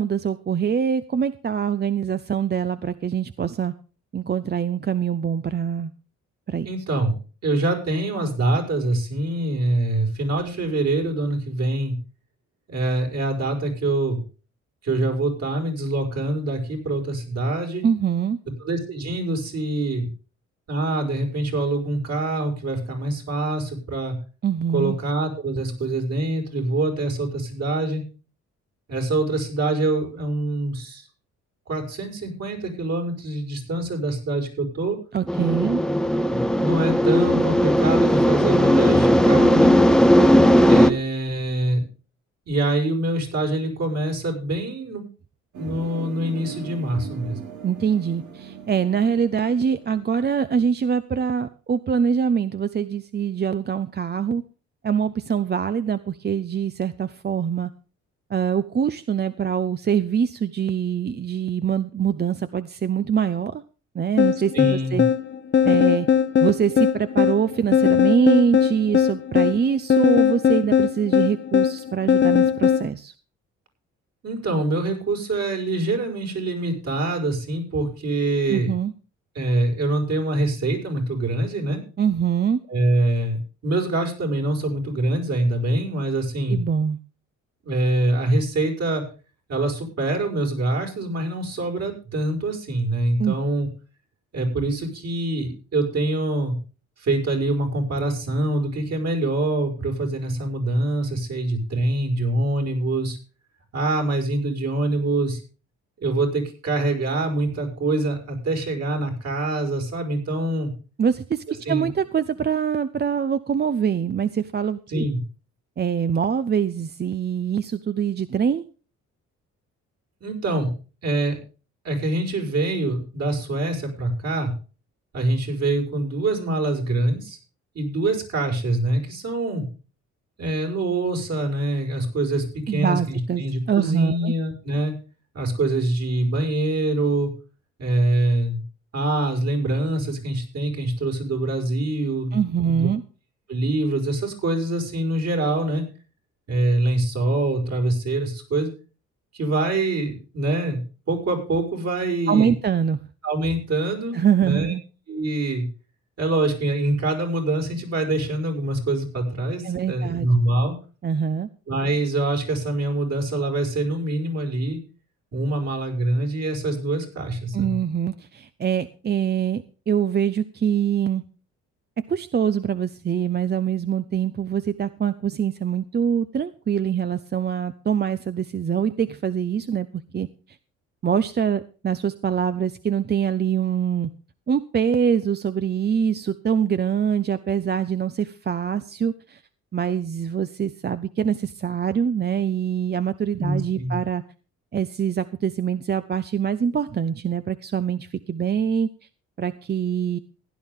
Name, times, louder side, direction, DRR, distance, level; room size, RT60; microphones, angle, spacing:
voice 1, 0.0-3.7 4.1-5.9 6.5-6.7 17.8-18.4 24.4-25.0 35.1-35.8 47.6-54.4 54.8-57.7 58.3-63.6 63.9-65.0 65.6-66.1 66.4-73.1 78.5-78.9 82.0-82.6 86.5-87.0 93.2-93.4 111.0-115.1 115.8-118.6 132.7-134.3 142.3-143.0 152.3-153.0 154.1-154.8 159.6-160.3 161.0-161.5 167.5-171.2 172.1-179.9 180.1-180.3 181.0-184.1 184.5-189.4 189.7-194.2 194.7-198.9 199.4-200.2, right 8 dB, 35° right, 13 dB, 0.6 m, -24 dB
voice 2, 6.6-12.0 12.7-14.2 14.8-17.8 18.6-20.1 20.7-24.2 24.7-28.0 28.9-31.1 31.7-35.0 36.3-39.7 40.7-41.8 42.5-45.0 45.6-47.4 64.5-65.0 74.2-78.7 79.4-81.8 82.7-83.4 83.6-86.6 87.6-89.0 89.5-93.7 94.3-96.6 97.0-103.2 103.7-105.4 106.0-110.7 111.7-111.9 114.9-115.2 120.2-120.7 121.0-121.4 121.8-124.5 125.1-127.4 127.8-129.6 130.4-134.9 135.3-137.3 137.8-138.6 138.9-142.9 143.5-145.8 146.5-148.7 149.3-150.8 151.1-152.5 153.2-154.1 154.4-154.7 155.1-155.7 156.2-160.7 161.7-164.8 165.3-167.8 193.4-193.9, right 2 dB, 55° right, 1 dB, 5.5 m, -24 dB
sound 1, 35.3-40.9, equal, ahead, 0.8 m, -17 dB
sound 2, 45.5-50.3, right 7 dB, 75° right, 2.3 m, -39 dB
sound 3, 64.2-72.9, left 8 dB, 40° left, 0.9 m, -19 dB
16.0 x 11.0 x 3.6 m, 0.35 s
cardioid pair, 90°, 30 cm